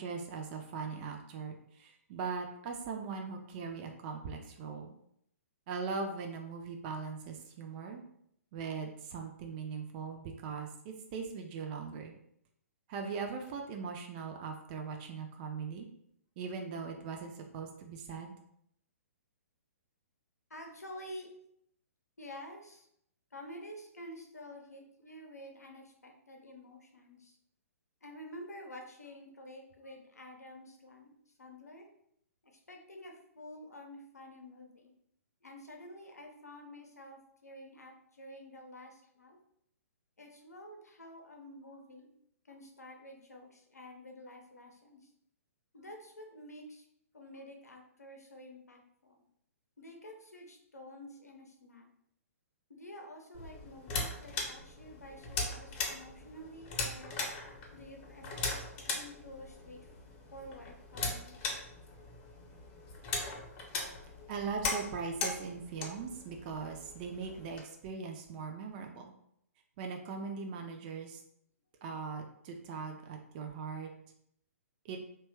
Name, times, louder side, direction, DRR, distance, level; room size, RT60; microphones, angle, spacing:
voice 1, 0.0-4.9 5.7-8.0 8.5-12.1 12.9-15.9 16.4-18.3 64.3-69.1 69.8-71.2 71.8-73.9 74.8-75.0, right 5 dB, 35° right, 3 dB, 0.4 m, -40 dB
voice 2, 20.5-21.3 22.2-22.9 23.3-27.4 28.0-31.9 32.5-34.9 35.4-39.4 40.2-42.1 42.4-45.1 45.7-46.9 47.1-49.2 49.8-51.9 52.7-57.1 57.7-59.9 60.3-61.5, left 1 dB, 90° left, 2 dB, 0.6 m, -50 dB
sound 1, 53.3-67.6, left 3 dB, 35° left, 0.7 m, -39 dB
2.8 x 2.2 x 3.2 m, 0.72 s
figure-of-eight pair, 125°, 8 cm